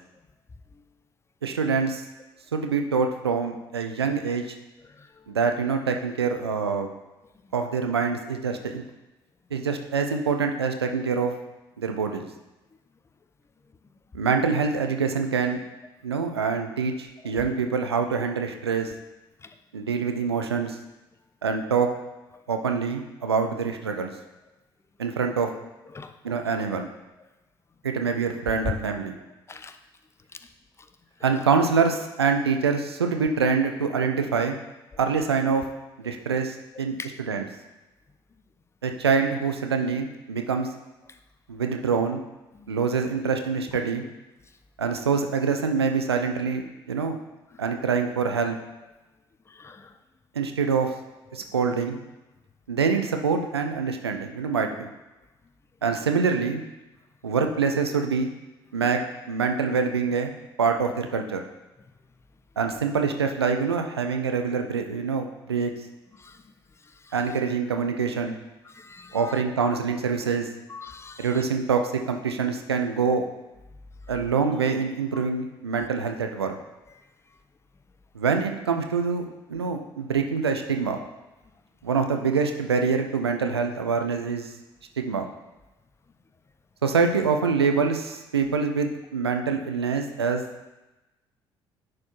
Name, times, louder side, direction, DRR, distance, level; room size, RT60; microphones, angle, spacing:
voice 1, 1.4-2.0 2.5-4.6 5.3-6.9 7.5-8.8 9.5-11.3 11.8-12.3 14.1-15.6 16.0-18.9 19.7-20.8 21.4-21.9 22.5-24.1 25.0-25.5 26.2-26.9 27.8-29.1 31.2-34.6 35.0-35.7 36.0-37.5 38.8-40.7 41.5-42.2 42.7-44.1 44.8-47.2 47.6-48.6 50.3-50.9 51.3-52.0 52.7-54.9 55.8-56.6 57.2-58.3 58.7-59.0 59.3-60.3 60.6-61.4 62.6-65.7 67.1-68.4 69.1-70.5 71.2-73.3 74.1-76.5 78.1-81.0 81.8-84.5 85.0-85.3 86.8-90.4, right 5 dB, 80° right, 5 dB, 0.5 m, -25 dB
voice 2, 4.9-5.2 19.4-19.5 25.9-26.1 29.5-29.8 30.3-30.4 31.3-31.4 37.0-37.1 41.1-41.2 42.5-42.8 49.5-49.9 51.3-51.4 66.2-66.4 67.0-67.1 68.7-69.4 70.7-71.4 75.1-75.2, left 4 dB, 20° left, 9 dB, 0.5 m, -44 dB
10.5 x 4.2 x 3.0 m, 1.0 s
figure-of-eight pair, 50°, 13 cm